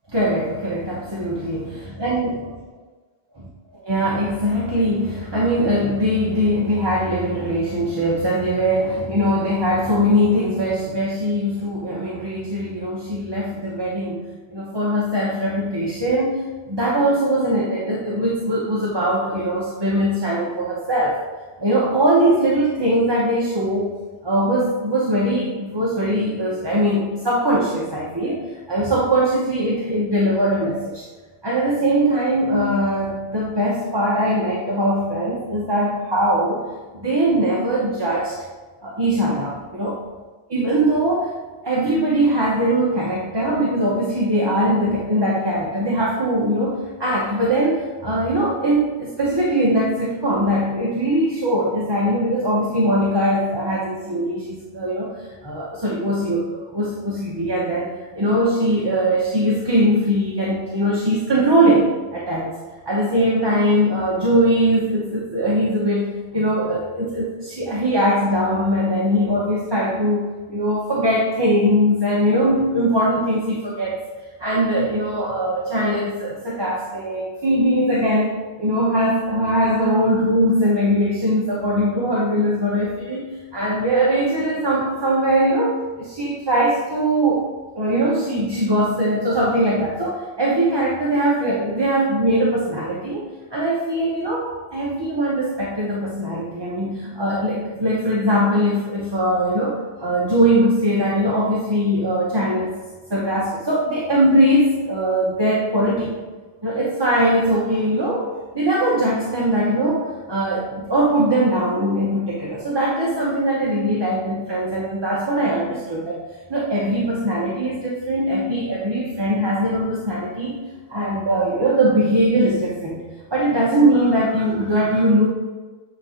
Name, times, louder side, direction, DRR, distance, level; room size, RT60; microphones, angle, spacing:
voice 1, 0.1-2.4 3.7-21.2 21.6-23.9 24.2-31.0 31.4-36.6 36.9-38.3 38.8-40.0 40.5-41.3 41.6-62.5 62.9-74.0 74.4-87.4 87.7-93.2 93.5-102.8 103.1-106.2 106.6-108.3 108.5-116.2 116.5-120.6 120.9-123.0 123.3-125.2, right 1 dB, 25° right, -6 dB, 0.9 m, -21 dB
8.8 x 3.0 x 4.9 m, 1.3 s
omnidirectional pair, 1.0 m